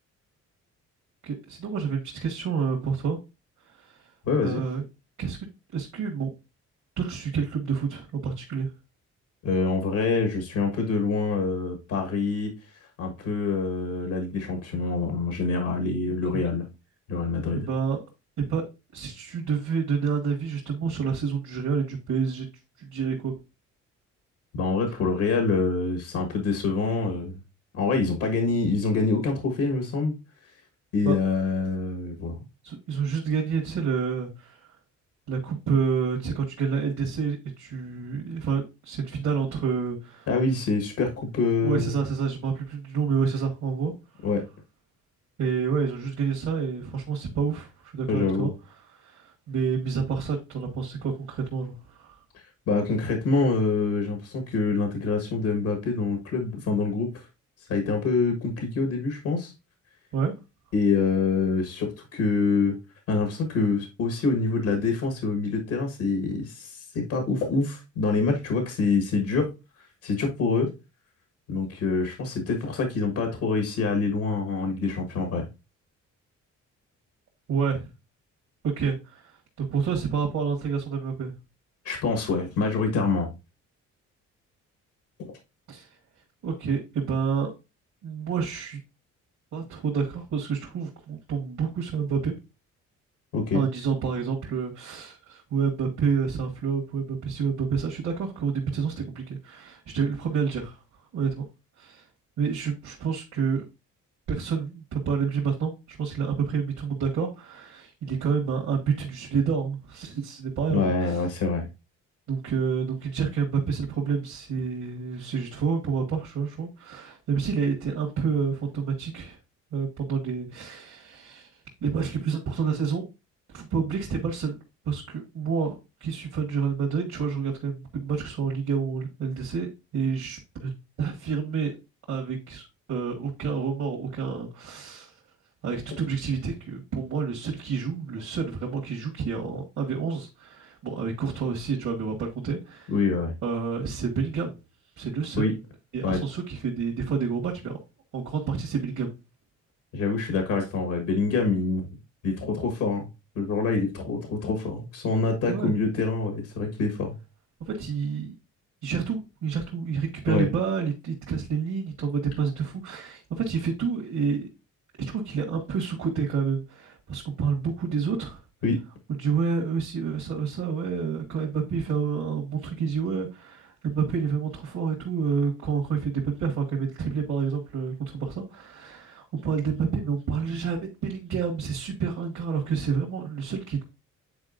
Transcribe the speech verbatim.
Ok. Sinon, moi j'avais une petite question euh, pour toi. Ouais, vas-y. Euh, qu'est-ce que, est-ce que, bon, toi tu suis quel club de foot en particulier? Euh, en vrai, je suis un peu de loin euh, Paris, un peu euh, la Ligue des Champions en général et le Ok. Real, le Real Et Madrid. bah, et bah, si tu devais donner un avis justement sur la saison du Real et du P S G, tu, tu dirais quoi? Bah, en vrai, pour le Real, euh, c'est un peu décevant. euh. En vrai, ils ont pas gagné, ils ont gagné aucun trophée, il me semble. Et Bah, euh, voilà. ils ont ils ont juste gagné, tu sais, le, la coupe, euh, tu sais, quand tu gagnes la L D C et tu. Enfin, c'est une finale entre. euh, Ah oui, c'est Super Coupe. Ouais, c'est euh, ça, c'est ça, je me rappelle plus du nom, mais ouais, c'est ça, en gros. Ouais, Et ouais, ils ont juste gagné ça et franchement, c'est pas ouf, je suis ouais, d'accord avec toi. j'avoue. Mais mis à part ça, t'en as pensé quoi concrètement, genre? Bah, concrètement, euh, j'ai l'impression que l'intégration de Mbappé dans le club, enfin dans le groupe, ça a été un peu compliqué au début, je pense. Ouais, Et euh, surtout que j'ai l'impression que aussi au niveau de la défense et au milieu de terrain, c'est c'est pas ouf ouf. Dans les matchs, tu vois que c'est c'est dur. C'est dur pour eux. Donc euh, je pense que c'est peut-être pour ça qu'ils n'ont pas trop réussi à aller loin en Ligue des Champions, en vrai. ouais, ok. Donc pour toi, c'est par rapport à l'intégration d'Mbappé. Je pense, ouais, majoritairement. Ok, et ben, moi je suis pas trop d'accord parce que je trouve qu'on tombe beaucoup sur Mbappé. Ok. En disant par exemple, euh, ouais, Mbappé euh, c'est un flop, ouais, Mbappé ci, ouais, Mbappé ça. Je suis d'accord qu'au début de saison c'était compliqué. J'étais le premier à le dire, honnêtement. Mais je, je pense que personne ne peut parler de lui maintenant. Je pense qu'il a à peu près mis tout le monde d'accord. Il est quand même un, un but du Sud d'or. Hein. C'est c'est pas rien. Ouais, ouais, c'est vrai. Donc, euh, donc dire que Mbappé c'est le problème, c'est c'est juste faux pour ma part, je trouve. je trouve. Même s'il a été un peu euh, fantomatique euh, pendant les, les matchs les plus importants de la saison, faut pas oublier que c'était pas le seul. Parce que moi, qui suis fan du Real Madrid, tu vois, je regarde quand même beaucoup de matchs, que ce soit en Liga ou en L D C, et je peux t'affirmer avec euh, aucun remords, aucun, avec toute objectivité, que pour moi, le seul qui joue, le seul vraiment qui joue, qui est en un v onze, bon, avec Courtois aussi, tu vois, mais on va pas le compter, Oui, ouais. euh, c'est Bellingham. C'est le seul. Oui. Et Ouais. Asensio qui fait des, des fois des gros matchs, mais en, en grande partie, c'est Bellingham. J'avoue, je suis d'accord avec toi en vrai. Bellingham, il, il est trop trop fort, hein. Ce jour-là, il est trop trop trop fort. Que ce soit en attaque, au Ouais. milieu de terrain, ouais, c'est vrai qu'il est fort. En fait, il, il gère tout. Il gère tout. Il récupère les Ouais. balles, il, il te casse les lignes, il t'envoie des passes de fou. En fait, il fait tout et, et je trouve qu'il est un peu sous-coté quand même. Parce qu'on parle beaucoup des autres. Oui. On dit ouais, eux aussi, euh, ça, euh, ça, ouais. euh, Quand Mbappé fait un, un bon truc, il dit ouais, Mbappé il est vraiment trop fort et tout. euh, quand, quand il fait des bonnes perfs, enfin, quand il met le triplé par exemple euh, contre Barça. On parle d'Mbappé, mais on parle jamais de Bellingham. C'est super ingrat alors que c'est vraiment le seul qui est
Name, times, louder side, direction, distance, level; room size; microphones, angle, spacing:
voice 1, 1.2-3.2 3.8-4.0 4.4-4.8 5.2-5.4 5.7-6.3 7.0-8.7 17.5-18.0 18.4-22.5 22.8-23.3 31.0-31.2 32.6-34.6 35.3-40.3 41.6-43.9 45.4-48.5 48.9-52.1 60.1-60.3 77.5-77.9 78.6-81.3 85.7-85.9 86.4-87.5 88.0-88.8 89.5-92.3 93.5-100.8 101.1-101.4 101.8-102.0 102.4-103.6 104.3-111.2 112.3-119.4 119.7-121.5 121.8-123.0 123.5-124.6 124.8-130.7 131.0-131.8 132.1-135.1 135.6-142.9 143.4-144.5 145.0-145.5 145.9-147.8 148.1-149.1 155.5-155.7 157.6-158.3 158.8-164.5 165.0-168.4 169.2-183.8, right 6 dB, 70° right, 1.7 m, -29 dB
voice 2, 4.2-4.6 9.4-12.5 13.0-16.7 17.1-17.7 24.5-27.4 27.7-30.1 30.9-32.4 40.3-41.9 44.2-44.4 48.1-48.5 52.7-57.2 57.7-59.5 60.7-62.7 63.1-69.5 70.0-70.7 71.5-75.5 81.8-83.3 93.3-93.6 110.7-111.7 142.9-143.3 145.4-145.5 146.0-146.2 149.9-151.9 152.2-153.1 153.3-157.2 160.3-160.5 168.6-168.8, left 4 dB, 90° left, 1.5 m, -26 dB
8.8 x 4.2 x 2.6 m
cardioid pair, 90°, 30 cm